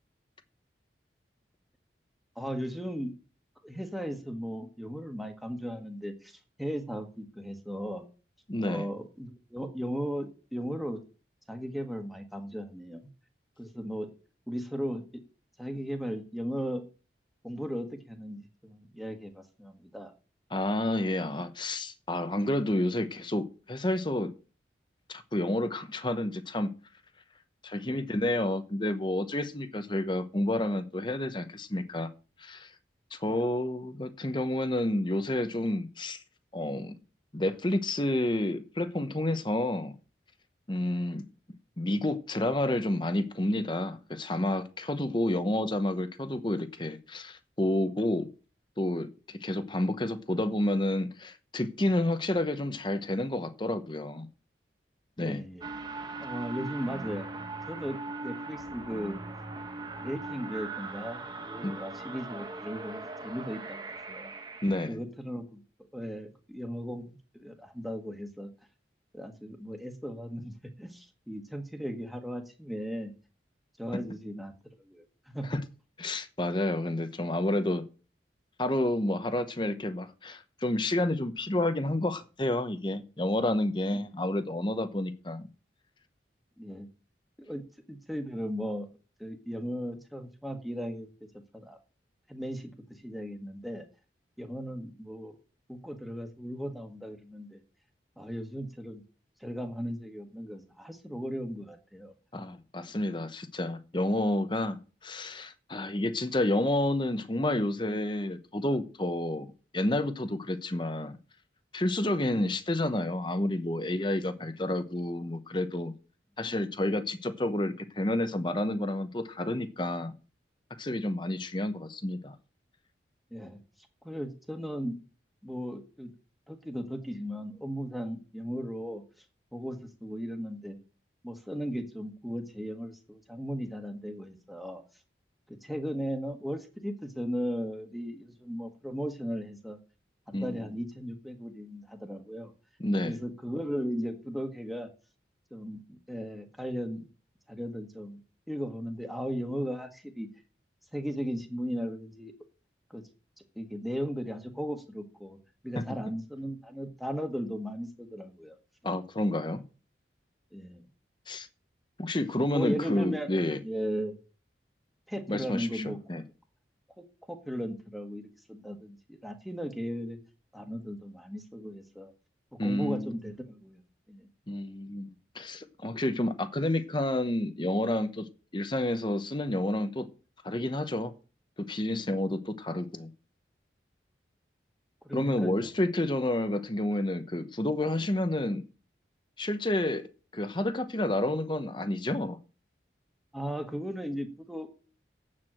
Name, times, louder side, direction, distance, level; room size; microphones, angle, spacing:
voice 1, 2.3-3.1 3.6-8.0 8.6-11.0 11.5-13.1 13.6-14.1 14.5-15.2 15.6-16.8 17.4-20.1 27.9-28.1 55.2-55.6 56.2-57.3 57.7-59.2 60.0-64.3 64.9-65.6 65.9-68.5 69.1-70.5 70.8-73.1 73.8-75.5 83.9-84.1 86.6-86.9 87.4-88.9 89.2-91.1 91.5-91.8 92.3-93.9 94.4-95.4 95.7-97.6 98.2-99.0 99.4-102.1 123.3-123.6 124.0-125.0 125.4-126.1 126.5-129.0 129.5-130.8 131.2-134.8 135.5-139.8 140.3-142.5 143.0-144.9 145.5-147.1 147.5-148.2 148.5-150.3 150.9-152.3 152.9-153.0 153.5-155.4 155.6-158.6 160.5-160.8 162.5-164.2 165.1-166.0 167.0-170.2 170.5-172.1 172.6-173.8 174.1-174.3 185.0-185.7 193.3-194.7, equal, ahead, 1.5 m, -36 dB
voice 2, 8.5-8.9 20.5-24.3 25.1-26.7 27.6-32.1 32.4-32.7 33.1-36.2 36.5-36.9 37.3-40.0 40.7-41.2 41.8-48.3 48.8-54.3 55.2-55.4 61.6-61.7 64.6-65.0 75.4-75.6 76.0-77.8 78.6-85.4 102.3-111.2 111.7-115.9 116.4-120.1 120.8-122.3 140.3-140.7 142.8-143.2 155.8-155.9 158.8-159.6 161.3-161.5 162.0-163.6 165.3-166.2 172.6-173.1 174.5-178.3 178.5-180.1 180.4-181.1 181.6-183.1 185.1-188.6 189.4-190.0 190.3-192.4, left 1 dB, 25° left, 0.9 m, -30 dB
sound 1, 55.6-64.9, right 3 dB, 25° right, 0.9 m, -40 dB
8.3 x 7.6 x 7.6 m
head